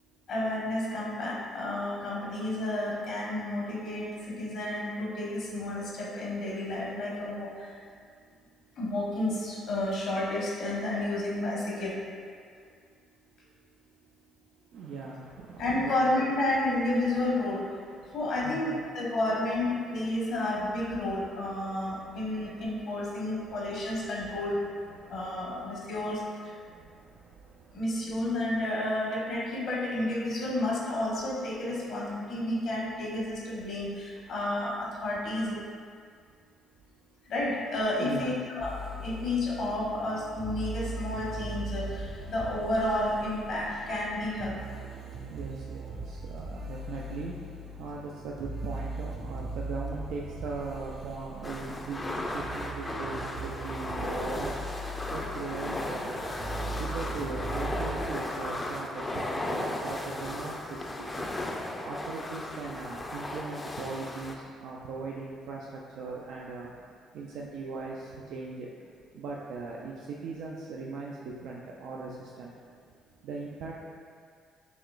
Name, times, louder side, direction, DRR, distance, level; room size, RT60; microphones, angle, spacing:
voice 1, 0.3-7.8 8.8-12.0 15.6-17.6 18.1-24.6 25.1-26.3 27.7-35.6 37.3-44.6, left 1 dB, 65° left, -5 dB, 1.1 m, -31 dB
voice 2, 14.7-16.0 18.4-18.8 22.4-22.6 24.9-25.0 38.0-38.4 45.3-47.4 47.8-54.5 55.1-56.4 56.8-60.8 61.2-61.3 61.8-65.7 66.0-66.7 67.1-68.7 69.1-69.9 70.2-72.5 73.2-73.8, right 4 dB, 75° right, -3 dB, 0.3 m, -39 dB
sound 1, 38.6-58.1, right 2 dB, 50° right, 0.7 m, -39 dB
sound 2, 51.4-64.3, left 1 dB, 25° left, 0.4 m, -35 dB
4.8 x 2.9 x 2.5 m, 2.1 s
supercardioid pair, 70°, 0 cm